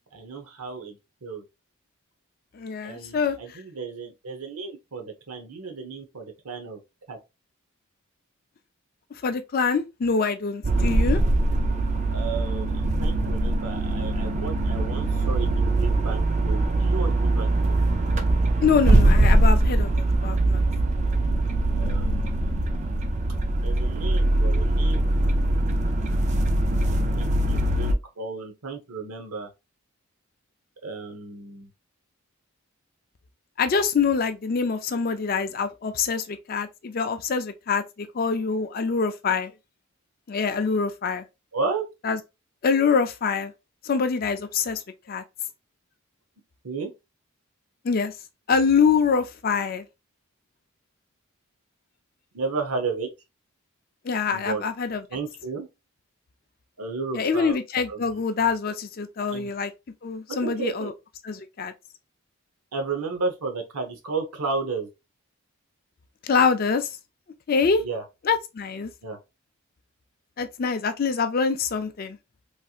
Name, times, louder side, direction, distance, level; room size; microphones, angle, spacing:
voice 1, 0.1-1.4 2.8-6.8 7.1-7.2 12.1-17.8 21.7-22.3 23.6-25.1 27.2-29.5 30.8-31.7 41.5-41.8 46.6-46.9 52.3-53.1 54.3-54.6 55.1-55.7 56.8-57.6 57.9-58.2 59.3-59.5 60.4-60.9 62.7-64.9 67.8-68.0 69.0-69.2, right 4 dB, 90° right, 0.9 m, -33 dB
voice 2, 2.6-3.4 9.2-11.2 18.6-20.6 33.6-39.5 40.3-41.2 42.0-42.2 42.6-43.5 43.8-44.8 45.1-45.2 47.8-48.1 48.5-49.9 54.0-55.0 57.1-59.7 60.0-60.9 61.2-61.7 66.2-66.9 67.5-67.8 68.3-68.9 70.4-72.2, left 5 dB, 40° left, 0.4 m, -25 dB
sound 1, 10.6-27.9, right 2 dB, 30° right, 0.3 m, -22 dB
3.2 x 2.8 x 2.4 m
head